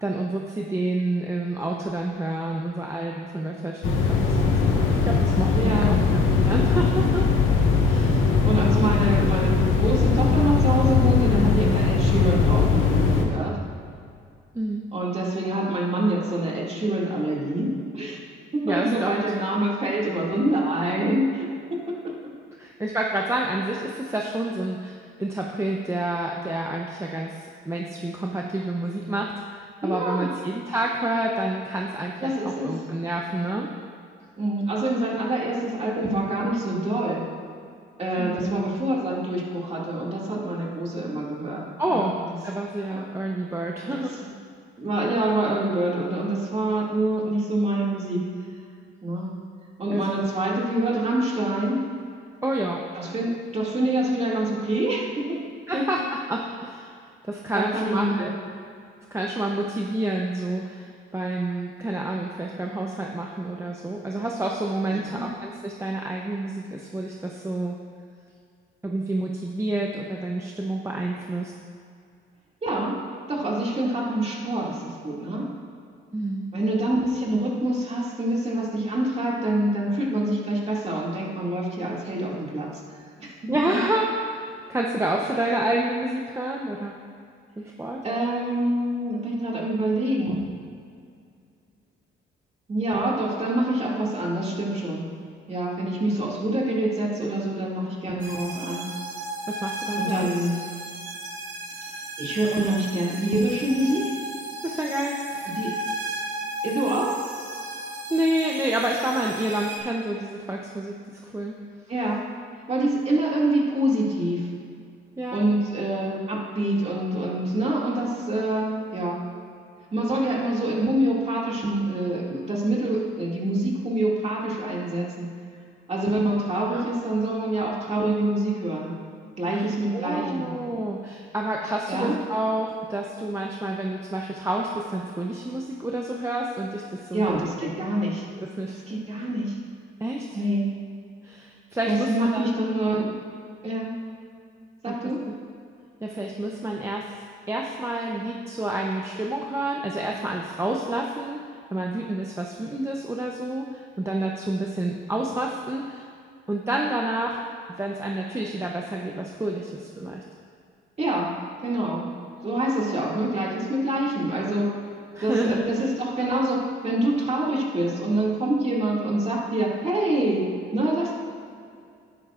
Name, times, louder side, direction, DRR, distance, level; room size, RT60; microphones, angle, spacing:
voice 1, 0.0-7.3 7.8-8.3 8.7-9.1 14.5-14.8 18.6-19.3 22.6-33.7 38.2-38.6 41.8-42.1 42.4-44.3 49.9-50.3 52.4-52.8 55.7-56.9 57.2-58.3 59.1-67.8 68.8-71.5 76.1-76.4 83.5-86.9 87.6-88.0 99.5-100.3 104.6-105.5 108.1-111.5 115.2-115.4 120.2-120.3 126.7-126.9 129.4-129.7 129.9-138.0 138.3-138.8 140.0-140.2 141.2-142.5 144.9-145.0 145.3-145.4 146.0-147.2 147.5-151.4 151.7-156.1 156.5-157.4 157.8-160.2 165.1-165.7, right 1 dB, 15° right, -1 dB, 0.8 m, -29 dB
sound 1, 3.8-13.2, left 4 dB, 80° left, 1.4 m, -20 dB
voice 2, 5.5-6.0 8.4-13.6 14.9-18.2 18.5-22.0 29.8-30.3 32.2-32.7 34.4-37.2 38.0-41.6 41.9-42.1 42.9-43.0 43.9-44.3 44.8-48.2 49.0-49.3 49.8-51.8 52.9-55.0 55.7-55.8 57.5-58.3 64.9-65.3 72.6-72.9 73.3-75.5 76.5-82.7 83.2-83.6 88.0-90.4 92.7-95.0 95.5-98.9 100.0-100.6 102.2-104.0 105.5-105.7 106.6-107.2 111.9-112.2 112.7-114.5 115.3-119.2 119.9-125.3 125.9-128.9 129.4-130.5 131.9-132.2 137.1-138.3 138.7-139.6 140.3-140.7 141.9-143.2 143.6-143.9 144.8-145.2 161.0-161.3 161.6-162.0 162.4-164.7 165.2-170.5 170.7-171.1, right 1 dB, 35° right, -3 dB, 2.3 m, -26 dB
sound 2, 98.2-109.8, right 1 dB, 75° right, 2.2 m, -34 dB
12.5 x 10.5 x 2.5 m, 2.3 s
cardioid pair, 90°, 20 cm